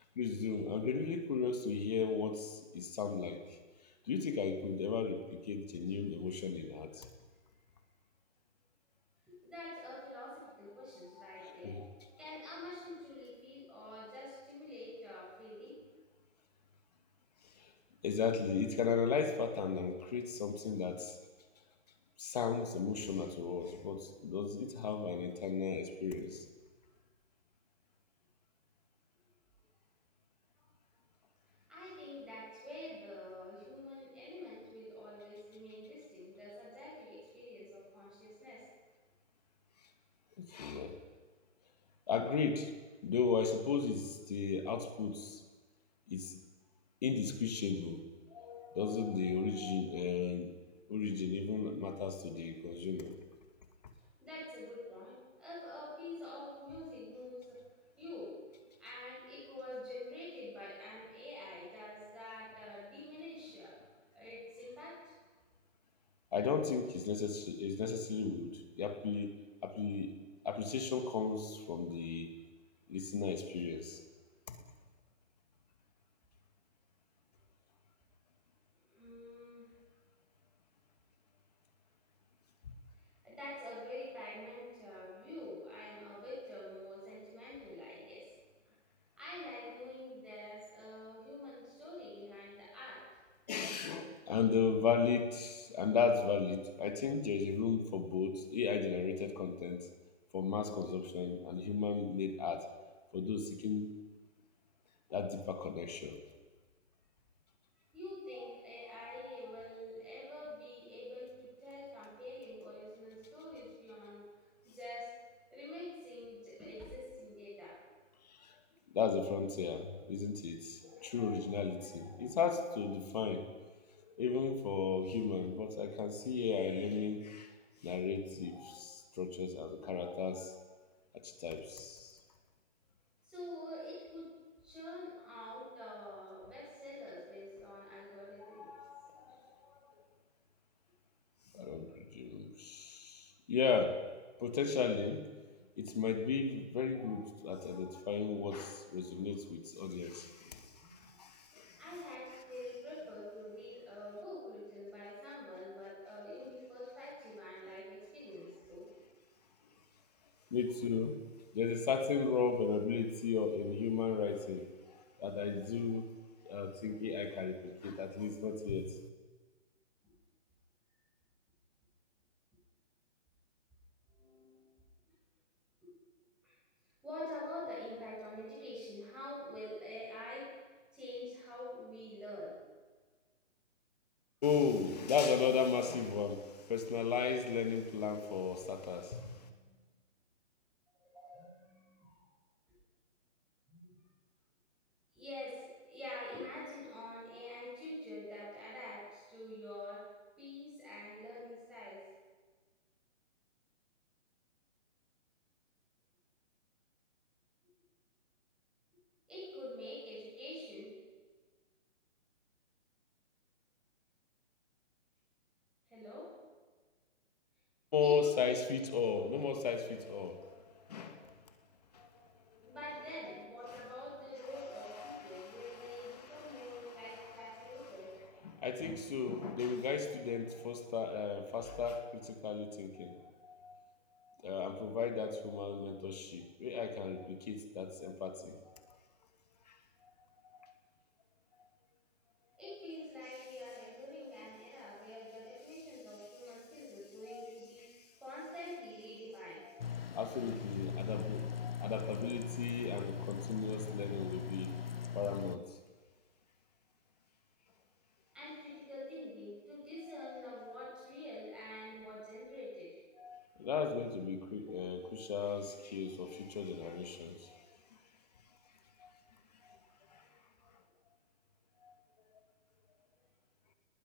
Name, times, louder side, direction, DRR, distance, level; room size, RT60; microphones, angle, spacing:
voice 1, 0.2-3.4 4.0-7.1 11.3-11.9 17.6-17.7 18.0-21.2 22.2-26.5 40.4-41.0 42.1-42.7 43.0-45.4 46.1-46.4 47.0-48.0 48.3-50.5 50.9-53.2 66.3-69.3 69.6-70.1 70.4-72.3 72.9-74.0 74.5-74.6 93.5-99.9 100.3-102.7 103.1-103.9 105.1-106.2 118.3-118.5 118.9-123.5 124.2-127.5 127.8-130.5 131.2-132.2 138.7-139.4 139.7-139.9 141.5-144.0 144.4-145.2 145.8-151.8 160.5-161.2 161.5-166.1 166.4-169.0 184.4-189.5 217.9-221.3 221.9-222.2 223.7-223.8 224.7-225.5 226.5-227.1 228.4-233.8 234.2-238.8 239.7-239.8 240.4-240.7 247.3-247.5 250.1-254.8 255.1-255.6 260.6-260.8 263.2-267.6 269.0-269.1 270.1-270.2 271.8-271.9, left 6 dB, 35° left, 6 dB, 2.3 m, -35 dB
voice 2, 9.3-11.7 12.2-15.8 31.7-38.6 54.2-57.6 58.0-58.3 58.8-63.7 64.1-65.1 78.8-79.7 83.2-88.3 89.2-93.0 107.9-114.3 114.6-115.1 115.5-117.8 121.0-121.1 133.2-134.3 134.6-138.7 150.2-150.5 150.8-151.1 151.8-158.9 174.1-174.7 175.8-176.0 176.4-176.6 177.0-180.5 180.9-182.5 189.1-189.8 190.9-192.3 193.7-194.0 195.1-200.0 200.4-202.0 209.3-210.9 215.9-216.3 218.0-218.6 222.6-228.1 242.6-247.9 248.2-249.7 258.3-262.9, left 1 dB, ahead, -8 dB, 7.8 m, -47 dB
sound 1, 249.8-255.6, left 8 dB, 50° left, 1.0 m, -40 dB
29.5 x 19.0 x 5.5 m, 1.3 s
hypercardioid pair, 175°, 36 cm